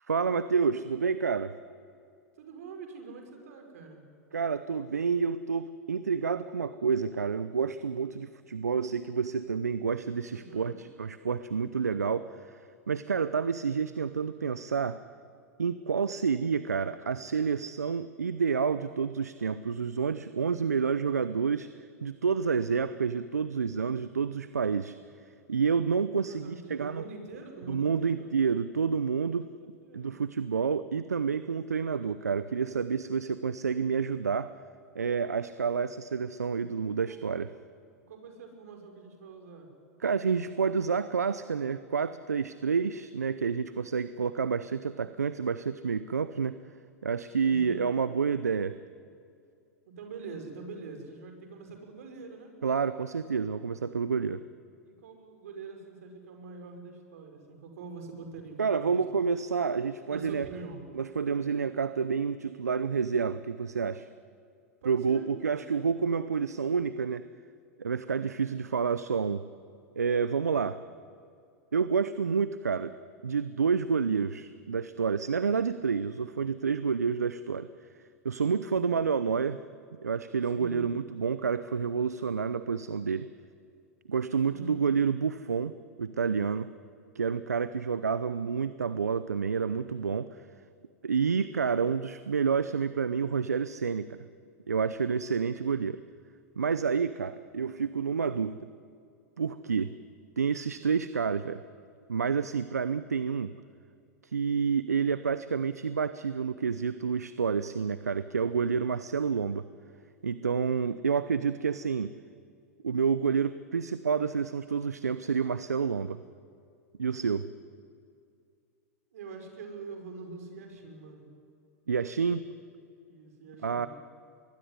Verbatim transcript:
Fala, Matheus, tudo bem, cara? Tudo bom, Vitinho? Como é que você tá, cara? Cara, tô bem e eu tô intrigado com uma coisa, cara. Eu gosto muito de futebol, eu sei que você também gosta desse esporte, Uhum. é um esporte muito legal. Mas, cara, eu tava esses dias tentando pensar em qual seria, cara, a seleção ideal de todos os tempos, os onze onze melhores jogadores de todas as épocas, de todos os anos, de todos os países. E eu não consegui Do, do chegar no, mundo inteiro? Do no mundo mundo inteiro? inteiro, todo mundo do futebol e também como treinador, cara. Eu queria saber se você consegue me ajudar é, a escalar essa seleção aí do, da história. Qual vai ser a formação que a gente vai usar? Cara, a gente pode usar a clássica, né? quatro três três, né? Que a gente consegue colocar bastante atacantes e bastante meio-campos, né? Eu acho que é uma boa ideia. Então, beleza, então, beleza. A gente vai ter que começar pelo goleiro, né? Claro, com certeza. Vamos começar pelo goleiro. E qual goleiro assim, você acha que é o maior da história? Assim? Qual, qual você botaria em Cara, primeiro, vamos assim? começar. A gente Na pode sua elencar. opinião? Nós podemos elencar também um titular e um reserva. O que você acha? Pro Pode gol, ser, porque eu acho que o gol, como é uma posição única, né? é, Vai ficar difícil de falar só um. É, vamos lá. Eu gosto muito, cara, de dois goleiros da história. Assim, na verdade, três. Eu sou fã de três goleiros da história. Eu sou muito fã do Manuel Neuer. Eu acho que ele é um goleiro sim. muito bom, um cara que foi revolucionário na posição dele. Gosto muito do Uhum. goleiro Buffon, o italiano, que era um cara que jogava muita bola também, era muito bom. E, cara, um dos melhores também pra mim, o Rogério Ceni, cara. Eu acho ele um excelente goleiro. Mas aí, cara, eu fico numa dúvida. Por quê? Tem esses três caras, velho. Mas assim, pra mim tem um que ele é praticamente imbatível no quesito história, assim, né, cara? Que é o goleiro Marcelo Lomba. Então, eu acredito que, assim, o meu goleiro principal da seleção de todos os tempos seria o Marcelo Lomba. E o seu? Eu acho que eu, eu vou no Russo Yashin, mano. Yashin? Isso, Yashin. Ah,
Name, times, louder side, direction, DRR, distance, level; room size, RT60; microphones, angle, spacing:
voice 1, 0.0-1.6 4.3-12.6 12.9-15.0 15.6-21.7 22.0-25.0 25.5-27.0 27.7-29.5 29.9-34.5 34.9-37.5 40.0-46.6 47.0-48.8 52.6-54.4 58.6-60.5 60.9-64.1 64.9-67.3 67.8-69.5 70.0-70.8 71.7-73.0 73.2-77.7 78.2-79.6 80.0-83.3 84.1-86.7 87.1-90.4 91.0-94.2 94.7-96.0 96.6-98.7 99.4-99.9 100.4-101.6 102.1-103.5 104.2-109.7 110.2-112.1 112.8-116.2 117.0-117.5 121.9-122.5 123.6-123.9, right 6 dB, 90° right, 14 dB, 0.7 m, -29 dB
voice 2, 2.4-4.0 10.3-10.8 26.2-28.3 29.3-30.2 37.1-37.3 38.0-39.7 47.4-48.2 49.9-52.5 54.8-59.2 60.0-60.8 64.8-65.9 78.5-79.0 80.5-81.0 84.4-84.9 119.1-121.3 123.1-123.9, right 4 dB, 70° right, 4 dB, 5.5 m, -45 dB
24.5 x 21.0 x 9.7 m, 2.4 s
hypercardioid pair, 95°, 8 cm